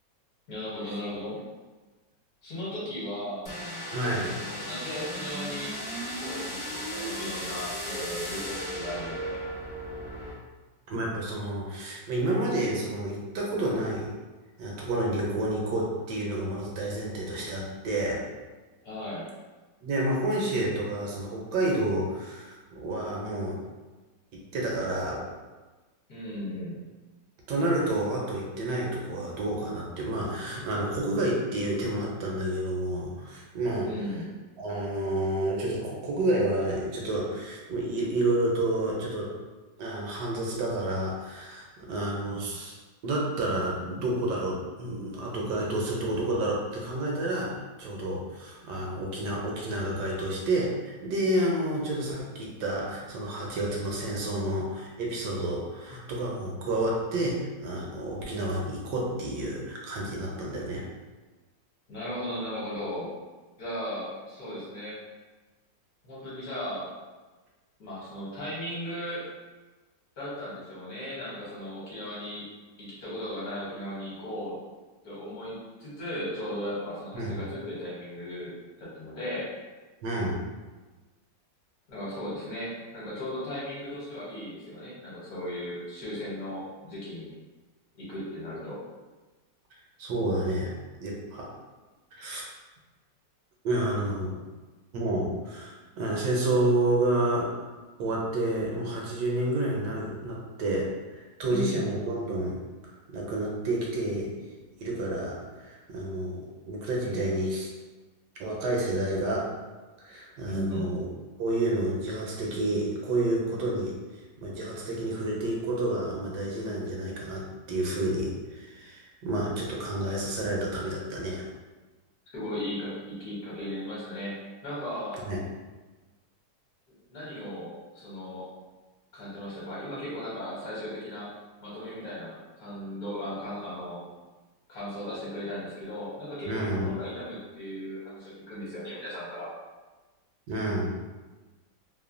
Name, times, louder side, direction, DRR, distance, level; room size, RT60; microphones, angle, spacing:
voice 1, 0.5-1.4 2.4-3.5 4.2-5.8 6.0-9.4 18.8-19.3 26.1-26.8 33.7-34.2 61.9-63.1 63.6-65.0 66.0-66.9 67.8-69.3 70.2-72.5 72.8-74.6 75.0-78.5 78.8-79.5 81.9-87.3 88.0-88.8 101.4-101.8 110.4-110.9 122.3-124.4 124.6-125.2 127.1-128.5 129.1-131.3 131.6-134.0 134.7-139.5, equal, 60° left, -7 dB, 1.3 m, -36 dB
sound 1, 3.4-10.3, equal, 25° left, 0.6 m, -36 dB
voice 2, 3.9-4.4 10.9-14.1 14.6-18.3 19.8-23.6 24.3-25.2 27.5-33.9 34.6-39.3 39.8-42.8 43.0-60.8 77.1-77.3 80.0-80.4 90.0-90.7 91.0-91.5 92.1-92.4 93.6-94.4 94.9-97.5 98.0-102.6 103.1-104.3 104.8-106.4 106.7-107.7 108.4-109.5 110.0-111.1 111.4-113.9 114.4-121.5 125.2-125.4 136.5-136.9 140.5-140.9, right 1 dB, 75° right, -2 dB, 1.1 m, -29 dB
3.0 x 2.1 x 2.4 m, 1.2 s
omnidirectional pair, 2.0 m